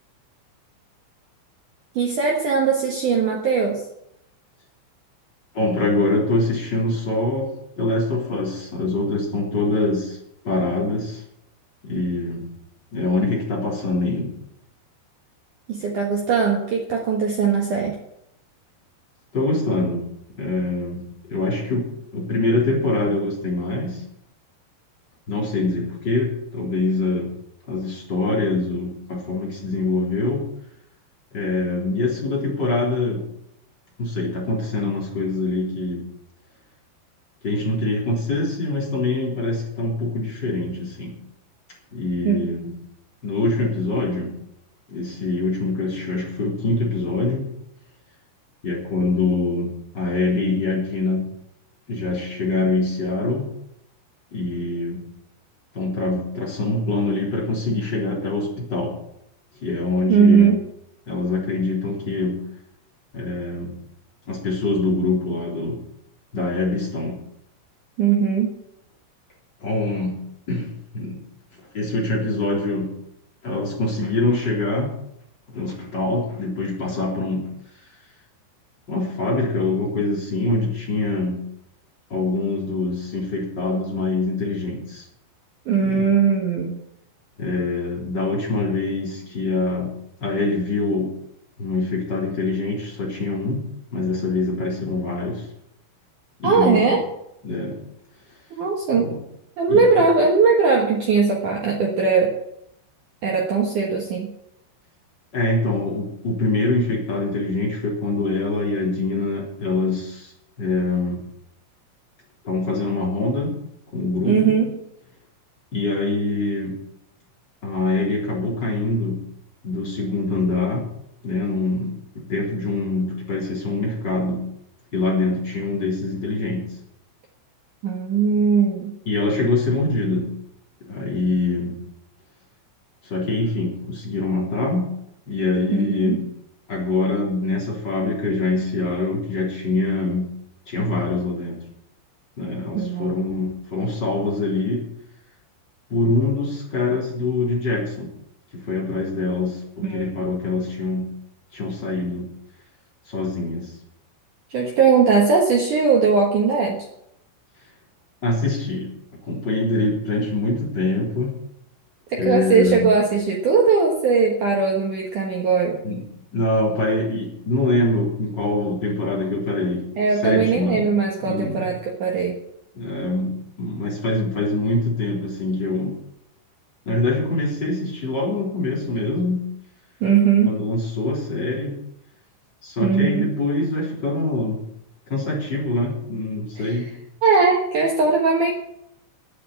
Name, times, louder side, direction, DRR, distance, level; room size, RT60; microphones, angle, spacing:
voice 1, 2.0-3.8 15.7-18.0 42.2-42.5 60.1-60.6 68.0-68.6 85.7-86.8 96.4-97.0 98.6-99.1 99.6-102.4 103.2-104.3 114.3-114.7 127.8-128.9 135.7-136.2 142.7-143.2 149.8-150.1 154.5-156.8 162.1-165.8 170.0-172.4 180.0-180.6 182.8-183.3 186.6-186.8 187.2-188.5, right 5 dB, 75° right, 0 dB, 1.8 m, -19 dB
voice 2, 5.5-7.5 7.8-10.2 10.4-11.2 11.8-12.5 12.9-14.3 19.3-20.0 20.4-24.0 25.3-27.3 27.7-30.5 31.3-33.2 34.0-36.1 37.4-41.2 41.9-42.7 43.2-44.4 44.9-47.5 48.6-51.2 51.9-53.5 54.3-55.1 55.7-58.9 59.6-60.6 61.1-62.5 63.1-63.8 64.3-65.8 66.3-67.2 69.6-71.2 71.6-73.0 73.4-74.9 75.5-77.5 78.9-81.5 82.1-85.1 85.8-86.1 87.4-91.1 91.6-93.6 93.9-95.5 96.4-96.9 97.4-97.8 99.0-99.2 99.7-100.0 105.3-110.3 110.6-111.2 112.4-113.6 113.9-114.5 115.7-116.8 117.6-119.2 119.6-120.9 121.2-124.4 124.9-126.8 129.0-130.3 130.9-131.8 133.0-134.9 135.3-136.3 136.7-140.3 140.7-141.6 142.4-144.8 145.9-148.1 148.5-151.1 151.5-152.3 153.1-153.7 158.2-158.9 159.2-161.4 162.2-162.9 165.8-166.0 166.3-169.8 170.2-170.9 171.2-171.7 172.7-175.9 176.8-179.5 180.4-181.8 182.6-184.6 185.1-186.9, left 2 dB, 25° left, -3 dB, 3.4 m, -24 dB
9.8 x 9.7 x 8.5 m, 0.77 s
omnidirectional pair, 6.0 m